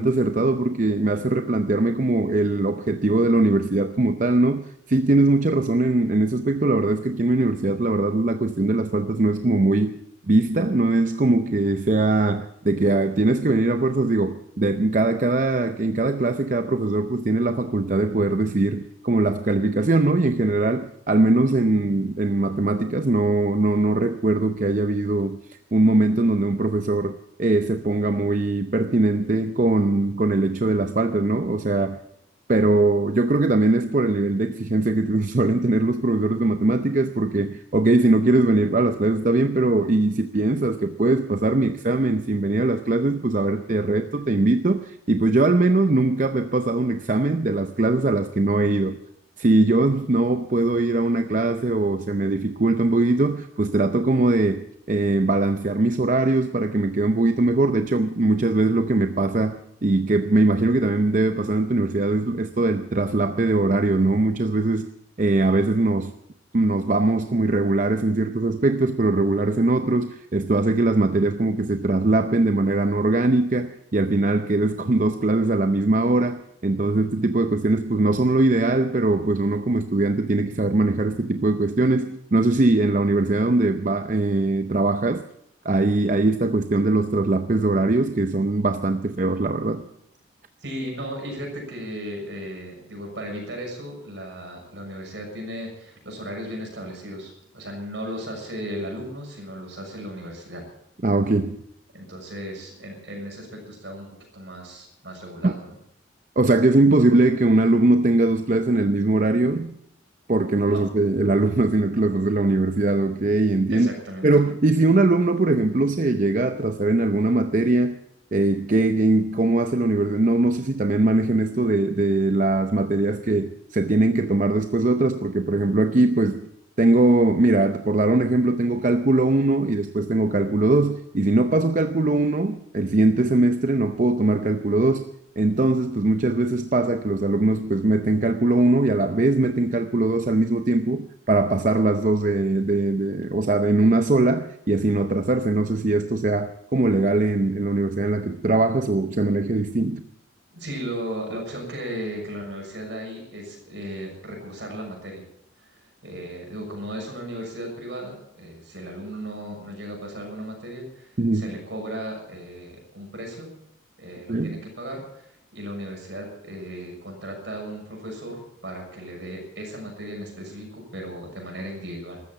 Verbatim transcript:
acertado porque me hace replantearme como el objetivo de la universidad como tal, ¿no? Sí, tienes mucha razón en, en ese aspecto. La verdad es que aquí en mi universidad, la verdad, la cuestión de las faltas no es como muy vista, no es como que sea de que ah, tienes que venir a fuerzas, digo, de, en cada, cada, en cada clase, cada profesor pues tiene la facultad de poder decidir como la calificación, ¿no? Y en general, al menos en, en matemáticas, no, no, no recuerdo que haya habido un momento en donde un profesor eh, se ponga muy pertinente con, con el hecho de las faltas, ¿no? O sea, pero yo creo que también es por el nivel de exigencia que suelen tener los profesores de matemáticas, porque, ok, si no quieres venir a las clases está bien, pero y si piensas que puedes pasar mi examen sin venir a las clases, pues a ver, te reto, te invito, y pues yo al menos nunca he pasado un examen de las clases a las que no he ido. Si yo no puedo ir a una clase o se me dificulta un poquito, pues trato como de eh, balancear mis horarios para que me quede un poquito mejor. De hecho, muchas veces lo que me pasa y que me imagino que también debe pasar en tu universidad es esto del traslape de horario, ¿no? Muchas veces, eh, a veces nos, nos vamos como irregulares en ciertos aspectos, pero regulares en otros. Esto hace que las materias como que se traslapen de manera no orgánica y al final quedes con dos clases a la misma hora. Entonces este tipo de cuestiones pues no son lo ideal, pero pues uno como estudiante tiene que saber manejar este tipo de cuestiones. No sé si en la universidad donde va, eh, trabajas, hay, hay esta cuestión de los traslapes de horarios que son bastante feos, la verdad. Sí, no, y fíjate que, eh, digo, para evitar eso, la, la universidad tiene los horarios bien establecidos. O sea, no los hace el alumno, sino los hace la universidad. Ah, ok. Entonces, en, en ese aspecto está un poquito más, más regulado, ¿no? O sea que es imposible que un alumno tenga dos clases en el mismo horario porque no los No, hace el alumno, sino que los hace la universidad, ok, entiendo. exactamente. Pero, ¿y si un alumno, por ejemplo, se llega a atrasar en alguna materia, eh, ¿qué, en cómo hace la universidad? No, no sé si también manejen esto de, de las materias que se tienen que tomar después de otras, porque, por ejemplo, aquí, pues, tengo, mira, por dar un ejemplo, tengo cálculo uno y después tengo cálculo dos. Y si no paso cálculo uno, el siguiente semestre no puedo tomar cálculo dos. Entonces, pues muchas veces pasa que los alumnos pues meten cálculo uno y a la vez meten cálculo dos al mismo tiempo para pasar las dos de, de, de- o sea, de en una sola y así no atrasarse. No sé si esto sea como legal en, en la universidad en la que tú trabajas o se maneje distinto. Sí, lo- la opción que, que la universidad da ahí es eh, recursar la materia. Eh, digo, como es una universidad privada, eh, si el alumno no, no llega a pasar alguna materia, se Ujú. le cobra eh, un precio, eh, lo tiene que pagar y la universidad eh, contrata a un profesor para que le dé esa materia en específico, pero de manera individual.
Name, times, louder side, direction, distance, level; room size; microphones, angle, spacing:
voice 1, 0.0-10.0 10.3-32.0 32.5-49.0 49.4-64.9 65.2-66.1 66.5-85.2 85.6-89.9 101.0-101.6 105.4-105.5 106.4-109.8 110.3-113.9 114.2-118.0 118.3-126.5 126.8-135.1 135.4-150.1 161.2-161.6 164.3-164.6, right 2 dB, 40° right, 0.6 m, -21 dB
voice 2, 90.6-100.6 101.9-104.1 104.3-105.8 110.6-110.8 113.7-114.3 150.5-155.2 155.6-163.5 164.0-172.2, equal, 70° right, 6.6 m, -35 dB
14.0 x 13.0 x 7.2 m
head